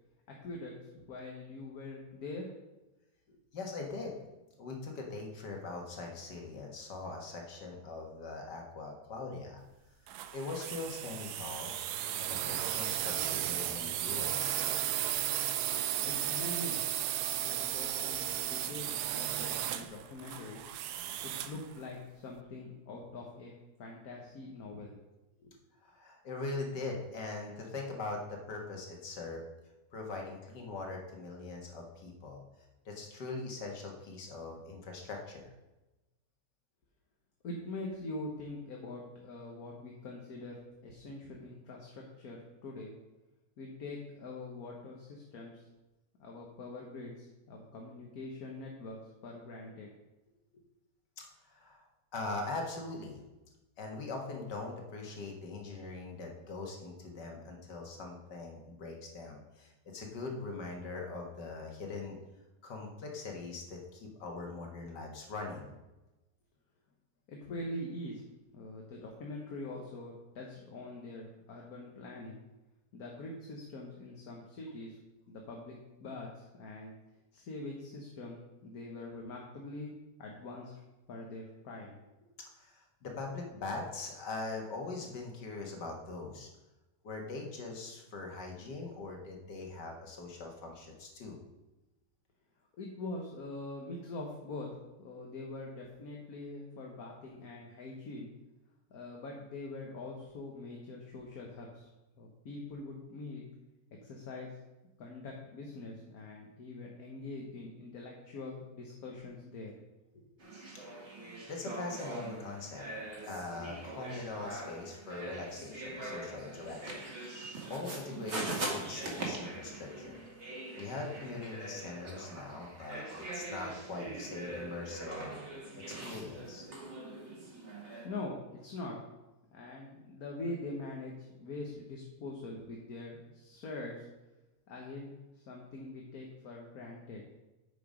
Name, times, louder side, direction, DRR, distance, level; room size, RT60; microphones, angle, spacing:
voice 1, 0.4-2.5 3.3-3.4 16.0-16.8 17.5-20.6 21.4-23.5 23.8-25.0 25.4-25.5 37.4-42.9 43.6-45.7 46.2-49.9 50.5-50.6 67.3-68.2 68.5-72.4 72.9-75.0 75.3-76.9 77.3-79.9 80.2-80.8 81.1-82.0 92.8-94.7 95.0-98.3 98.9-101.9 102.2-103.4 104.0-104.5 105.0-109.8 110.1-110.5 128.0-129.0 129.5-134.1 134.7-137.2, left 2 dB, 60° left, -1 dB, 1.6 m, -44 dB
voice 2, 3.5-4.1 4.6-9.6 10.3-11.7 12.2-14.6 25.8-29.4 29.9-32.4 32.9-35.5 51.4-51.8 52.1-53.2 53.8-62.2 62.6-65.7 82.6-86.5 87.0-91.4 111.4-112.9 113.2-120.2 120.8-125.4 125.9-126.7, left 3 dB, 90° left, 1 dB, 2.2 m, -41 dB
sound 1, 10.1-21.6, right 11 dB, 75° right, 1.1 m, -35 dB
sound 2, 110.4-128.1, right 2 dB, 40° right, 2.1 m, -42 dB
9.3 x 5.9 x 5.0 m, 1.0 s
omnidirectional pair, 1.8 m